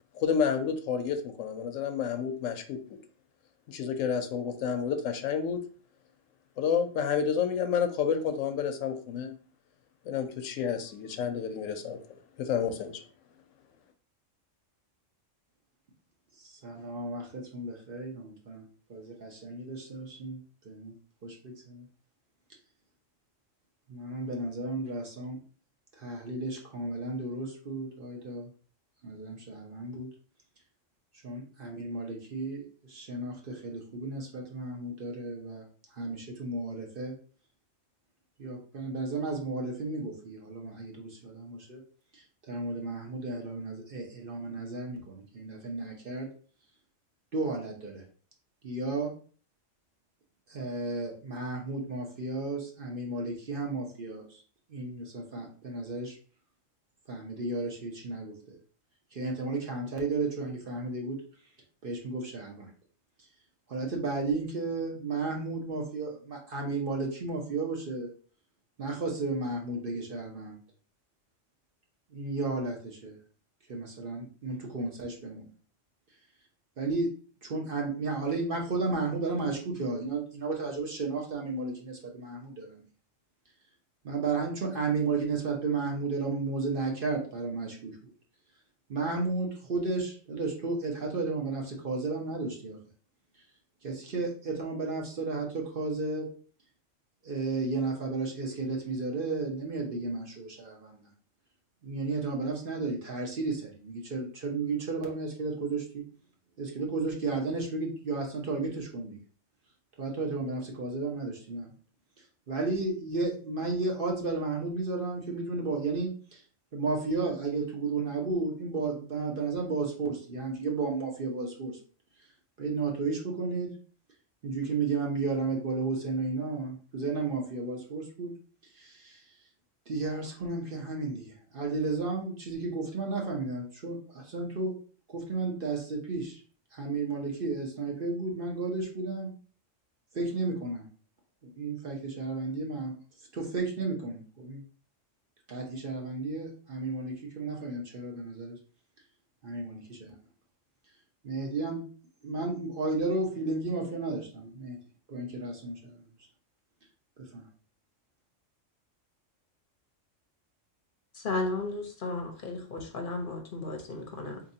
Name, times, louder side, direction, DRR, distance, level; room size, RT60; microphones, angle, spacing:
voice 1, 0.1-2.8 3.7-5.6 6.6-9.3 10.0-12.0 12.4-13.0, left 7 dB, 85° left, 8 dB, 1.0 m, -30 dB
voice 2, 16.4-18.6 18.9-20.4 20.6-20.9 21.2-21.8 23.9-25.4 26.0-28.5 29.0-30.1 31.2-32.6 32.9-35.7 35.9-37.1 38.4-41.2 41.7-41.8 42.1-45.0 45.3-46.3 47.3-48.0 48.6-49.1 50.5-54.4 54.7-56.2 57.1-58.3 59.1-61.2 61.8-62.7 63.7-68.1 68.8-70.6 72.1-73.2 73.7-75.5 76.8-77.1 77.4-82.8 84.0-88.0 88.9-92.8 93.8-96.3 97.2-101.1 101.8-106.0 106.6-109.2 110.0-111.7 112.5-116.4 116.7-121.8 122.6-123.7 124.4-128.3 128.7-129.2 129.9-134.7 135.1-136.4 136.7-139.3 140.1-140.9 141.4-142.9 143.3-144.6 145.5-148.6 149.4-150.1 151.2-151.8 152.2-154.8 155.1-156.0 157.2-157.5, right 3 dB, 50° right, -1 dB, 1.0 m, -33 dB
voice 3, 161.1-164.4, left 2 dB, 50° left, 2 dB, 0.7 m, -34 dB
4.0 x 2.9 x 2.7 m, 0.41 s
omnidirectional pair, 1.3 m